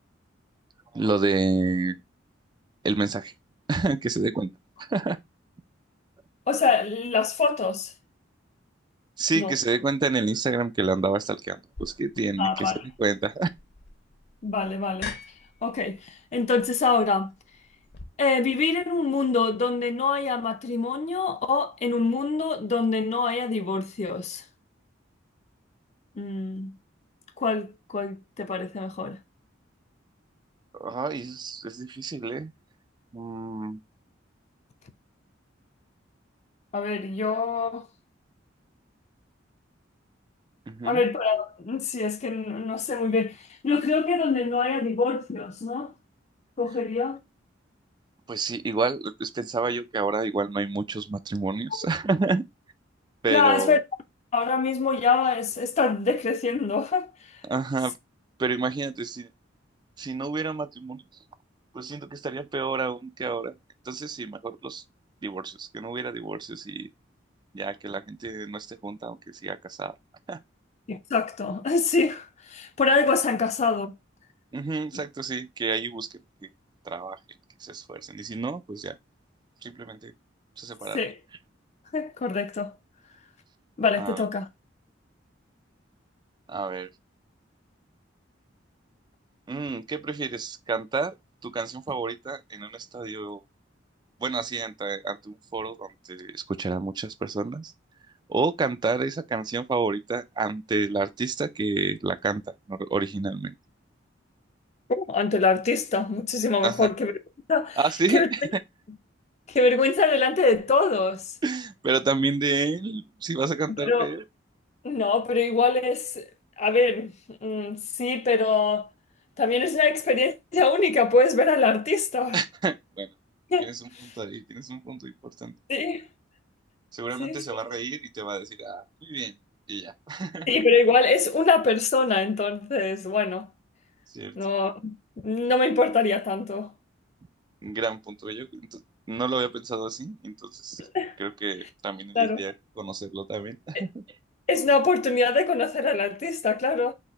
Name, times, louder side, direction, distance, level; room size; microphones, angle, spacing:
voice 1, 0.9-2.0 2.8-3.3 3.7-4.5 4.8-5.2 9.2-13.5 30.7-32.5 33.1-33.8 40.7-41.0 48.3-52.4 53.2-53.8 57.4-57.9 58.4-59.3 60.0-61.0 61.7-63.5 63.9-64.8 65.2-66.9 67.5-69.2 69.4-69.9 70.3-70.4 74.5-76.2 76.9-77.2 77.6-79.0 79.6-80.1 80.6-81.0 84.0-84.2 86.5-86.9 89.5-91.1 91.4-93.4 94.2-97.7 98.3-102.4 102.7-103.5 106.6-106.9 107.8-108.6 111.4-114.2 122.3-123.1 123.6-125.1 125.4-125.5 126.9-129.4 129.7-130.5 134.1-134.4 137.6-138.8 139.1-140.8 141.2-144.0, right 3 dB, 25° right, 0.3 m, -29 dB
voice 2, 6.5-7.9 9.3-9.5 12.4-12.8 14.4-15.1 15.6-16.0 16.3-17.3 18.2-24.4 26.2-26.7 27.4-29.2 36.7-37.8 40.8-43.3 43.6-45.9 46.6-47.2 53.3-53.8 54.3-57.1 70.9-72.2 72.5-73.9 80.9-81.1 81.9-82.7 83.8-84.5 105.0-107.1 107.5-107.8 108.1-108.3 109.5-111.2 113.8-114.1 114.8-116.2 116.6-117.1 117.4-118.9 119.4-122.4 123.5-123.7 124.0-124.1 125.7-126.0 127.2-127.4 130.5-133.5 134.4-135.0 135.2-136.7 140.9-141.1 142.1-142.4 143.7-143.8 144.5-146.9, left 4 dB, 35° left, 0.5 m, -24 dB
sound 1, 11.7-18.0, left 5 dB, 60° left, 0.8 m, -43 dB
4.0 x 2.7 x 4.1 m
head